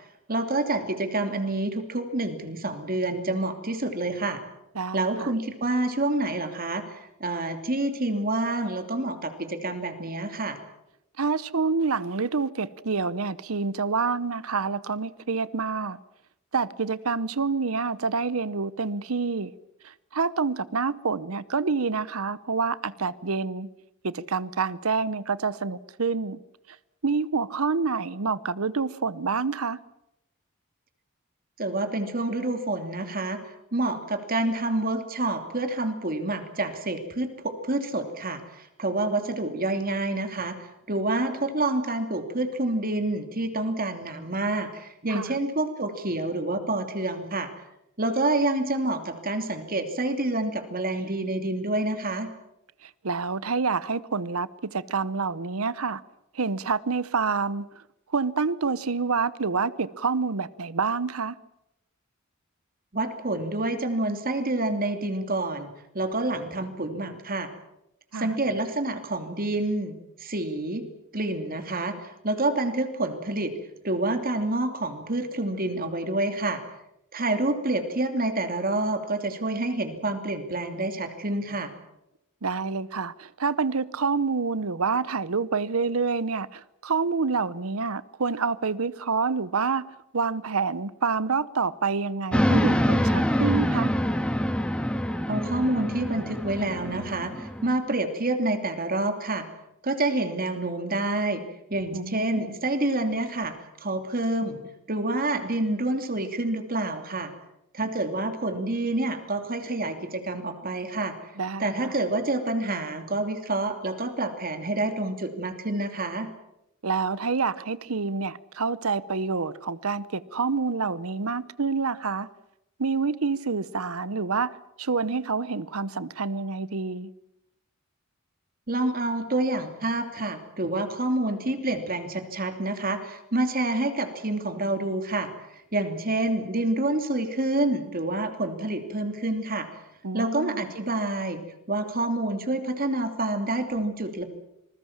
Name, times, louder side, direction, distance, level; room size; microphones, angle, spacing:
voice 1, 0.3-4.4 4.9-10.6 31.6-33.4 33.7-47.5 48.0-52.3 62.9-65.7 65.9-67.5 68.1-70.8 71.1-73.5 73.8-76.6 77.1-81.7 95.3-99.5 99.8-101.4 101.7-104.6 104.9-107.3 107.7-111.2 111.6-116.3 128.7-135.3 135.7-139.7 140.1-141.4 141.7-144.2, right 2 dB, 45° right, 2.9 m, -28 dB
voice 2, 4.7-5.3 11.2-16.0 16.5-19.5 19.8-23.7 24.0-26.4 27.0-29.8 45.1-45.3 52.8-56.0 56.3-57.8 58.1-61.4 68.1-68.3 82.4-89.8 90.1-93.9 101.9-102.6 111.4-111.9 116.8-122.3 122.8-127.1 140.0-140.6, right 4 dB, 85° right, 0.9 m, -27 dB
sound 1, 92.3-97.8, equal, 5° left, 1.8 m, -25 dB
26.5 x 20.5 x 7.4 m
head